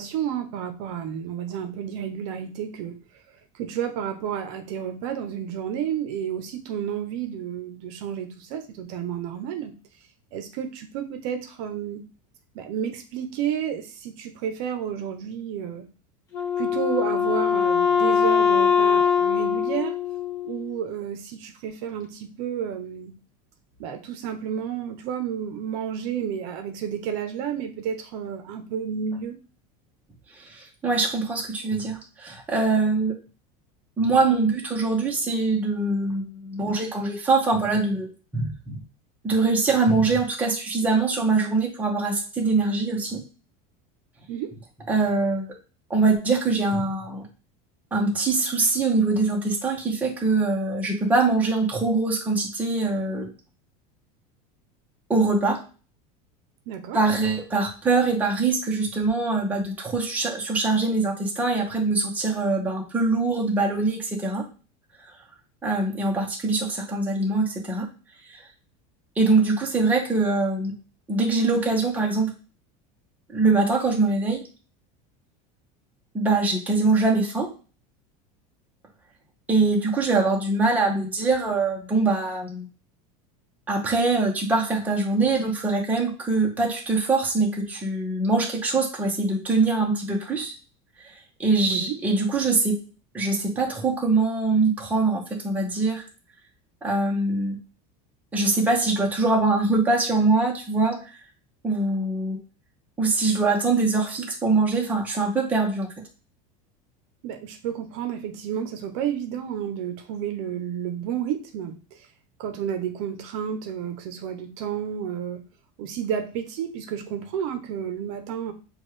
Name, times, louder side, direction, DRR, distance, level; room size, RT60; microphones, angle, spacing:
voice 1, 0.0-2.9 3.6-9.7 10.3-12.0 12.5-15.9 16.6-19.9 20.4-23.1 23.8-29.4 44.3-44.5 56.7-57.0 91.7-92.0 107.2-111.8 112.4-115.4 115.8-118.5, right 8 dB, 60° right, 6 dB, 0.7 m, -31 dB
Wind instrument woodwind instrument, 16.3-20.8, left 7 dB, 20° left, 0.9 m, -22 dB
voice 2, 30.4-33.1 34.0-38.8 39.2-43.2 44.9-45.5 45.9-47.3 47.9-53.3 55.1-55.6 56.9-64.4 65.6-67.9 68.3-68.4 69.2-70.7 71.1-72.3 73.3-74.4 76.1-77.5 79.5-82.7 83.7-90.5 91.4-92.8 93.1-96.0 96.8-97.6 98.3-101.2 101.6-102.4 103.0-105.9, right 3 dB, 10° right, -1 dB, 0.9 m, -23 dB
6.3 x 2.4 x 3.2 m, 0.35 s
cardioid pair, 165°, 18 cm